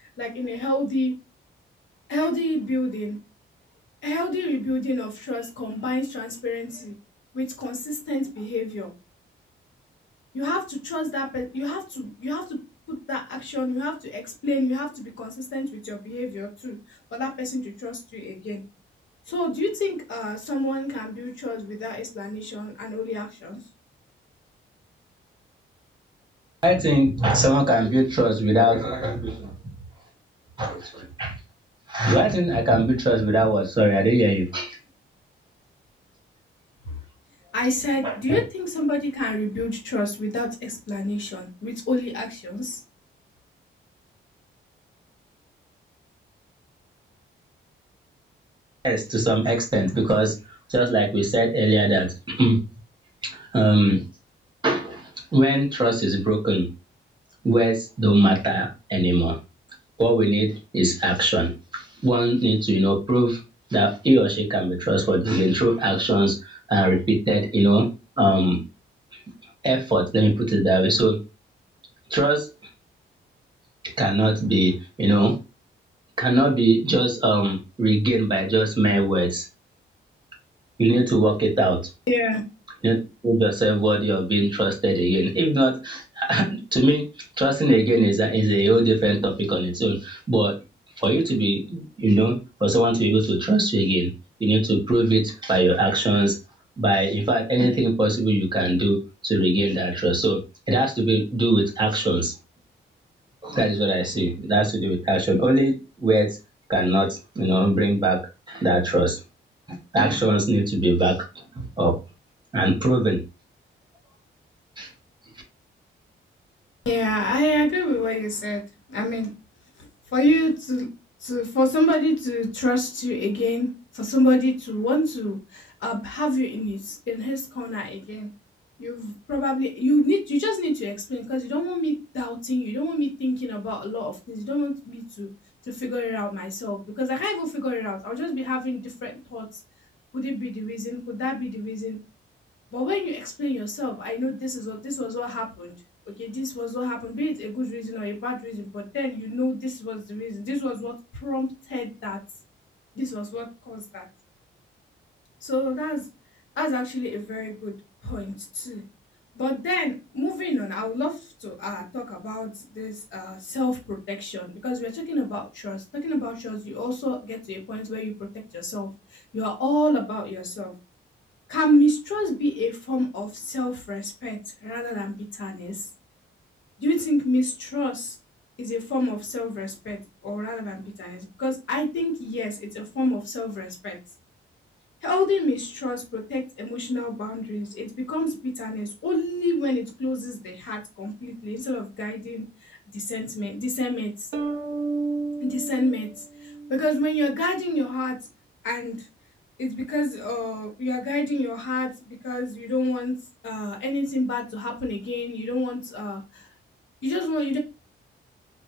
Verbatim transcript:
like in a healthy healthy building. A healthy rebuilding of trust combines transparency with consistent behavior. You have to trust that person. You have to you have to put that action. You have to explain. You have to be consistent with your behavior too for that person to trust you again. So, do you think uh someone can build trust without explanation and only actions? I think someone can build trust without. Do I think I can build trust without what? Sorry, I didn't hear you. I said, do you think somebody can rebuild trust without explanation, with only actions? Yes, to some extent, because just like we said earlier, that um, when trust is broken, words don't matter anymore. What we need is action. One needs to, you know, prove that he or she can be trustworthy through actions and repeated, you know, um, effort. Let me put it that way. So trust cannot be, you know, cannot be just um regained by just mere words. You need to work it out. Yeah. You need to prove yourself worthy of being trusted again. If not, to me, trusting again is a, is a whole different topic on its own. But for you to be, you know, for someone to be able to trust you again, you need to prove it by your actions, by, in fact, anything possible you can do to regain that trust. So it has to be do with actions. That is what I see. It has to do with action. Only words cannot, you know, bring back that trust. Actions need to be backed up and proven. Yeah, I agree with what you said. I mean, for you to to for somebody to trust you again, for somebody to want to uh, have you in his in his corner again, you've probably you need you just need to explain, because you don't want me doubting you. You don't want me thinking about a lot of things. You don't want me to to figure it out myself, because I can't even figure it out. I'll just be having different thoughts. Could it be the reason? Could that be the reason? But when you explain yourself, I know this is what this was what happened. Okay, this was what happened. Be it a good reason or a bad reason, but then you know this was the reason. This was what prompted that. This was what caused that. So that's that's actually a very good point too. But then moving on, I would love to uh, talk about this uh, self-protection, because we're talking about trust. Talking about trust, you also get to a point where you protect yourself. You are all about yourself. Can mistrust be a form of self-respect rather than bitterness? Do you think mistrust is a form of self-respect or rather than bitterness? Because I think yes, it's a form of self-respect. Healthy mistrust protects emotional boundaries. It becomes bitterness only when it closes the heart completely instead of guiding discernment. Discernment. Discernment. Because when you're guiding your heart, and it's because uh, you are guiding your heart because you don't want uh, anything bad to happen again. You don't want uh, you just want you don't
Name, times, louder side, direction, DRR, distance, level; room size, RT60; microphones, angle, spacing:
voice 1, 0.2-1.1 2.1-3.2 4.0-6.9 7.3-8.9 10.3-12.6 12.9-18.6 19.3-23.6 36.8-37.0 37.5-42.8 82.1-82.4 116.9-118.6 118.9-119.3 119.8-120.9 121.2-128.3 128.8-135.3 135.7-139.5 140.1-142.0 142.7-145.7 146.1-152.2 153.0-154.1 155.4-156.1 156.6-157.7 158.0-158.8 159.3-168.1 168.5-170.7 171.5-175.9 176.8-178.1 178.6-184.0 185.0-194.3 195.4-198.2 198.6-199.0 199.6-203.1 203.4-206.4 207.0-207.6, left 1 dB, 70° left, 2 dB, 0.9 m, -27 dB
voice 2, 26.6-29.5 30.6-31.3 31.9-34.8 38.0-38.4 48.8-50.3 50.7-52.6 53.2-54.0 54.6-56.7 57.4-59.4 60.0-63.4 63.7-67.9 68.2-68.6 69.1-69.2 69.6-71.2 72.1-72.5 74.0-75.4 76.2-79.4 80.8-81.8 82.8-83.0 83.2-87.1 87.4-90.6 91.0-94.1 94.4-96.4 96.8-99.0 99.2-100.4 100.7-102.3 103.4-106.4 106.7-108.2 108.5-109.2 109.7-111.2 111.5-112.0 112.5-113.2 114.8-114.9, right 1 dB, 20° right, 1 dB, 0.9 m, -21 dB
sound 1, 194.3-197.0, right 3 dB, 75° right, 0.5 m, -31 dB
2.3 x 2.0 x 2.8 m, 0.27 s
cardioid pair, 90°, 21 cm